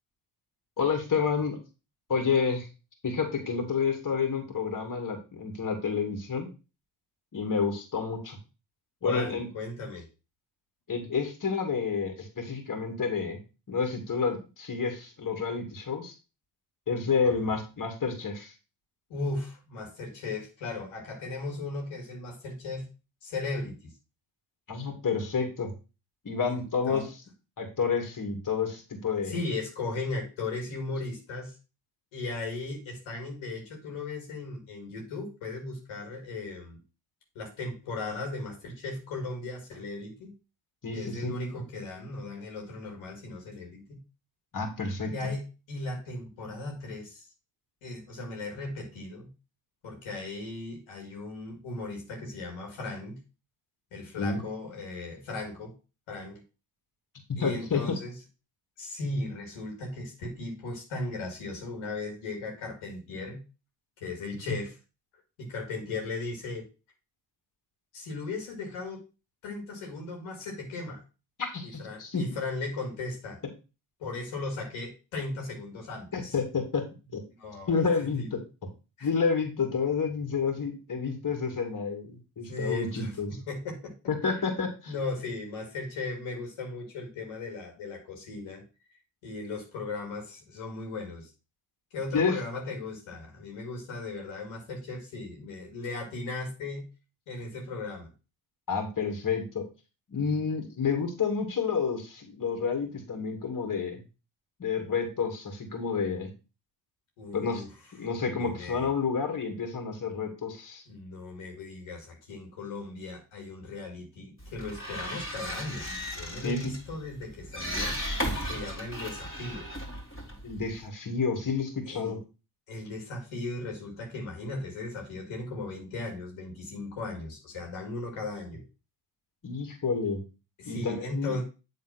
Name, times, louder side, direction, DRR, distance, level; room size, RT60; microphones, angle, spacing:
voice 1, 0.8-1.6 2.1-2.7 3.0-6.5 7.3-8.4 9.0-9.5 10.9-13.4 13.7-16.1 16.9-18.5 24.7-25.7 26.2-27.1 27.6-29.3 40.8-41.3 44.5-45.1 54.2-54.4 57.3-58.0 71.4-72.3 76.1-76.9 77.1-77.2 77.7-78.4 79.0-83.4 84.1-84.9 92.1-92.4 98.7-99.7 100.1-104.0 104.6-106.3 107.3-107.6 107.9-110.8 116.4-116.6 120.4-122.2 129.4-130.2 130.7-131.3, left 5 dB, 40° left, 4 dB, 2.5 m, -29 dB
voice 2, 9.0-10.1 17.2-17.4 19.1-22.9 23.2-23.9 26.5-27.1 29.2-31.6 32.1-36.8 37.3-40.3 40.9-44.0 45.1-47.3 47.8-49.3 49.8-53.2 53.9-55.7 56.1-56.4 57.4-58.2 58.8-63.4 64.0-64.8 65.4-66.7 67.9-69.0 69.4-71.0 71.6-73.4 74.0-76.4 77.3-77.9 78.2-78.3 79.0-79.1 82.5-83.9 84.9-88.6 89.2-91.3 91.9-96.9 97.3-98.1 107.2-107.7 108.3-108.9 110.9-118.0 118.5-119.7 121.8-122.2 122.7-128.6 130.6-131.4, left 3 dB, 80° left, 1 dB, 2.4 m, -37 dB
sound 1, 114.4-120.9, equal, 25° left, 2.6 m, -36 dB
7.7 x 3.6 x 5.8 m, 0.31 s
supercardioid pair, 50°, 47 cm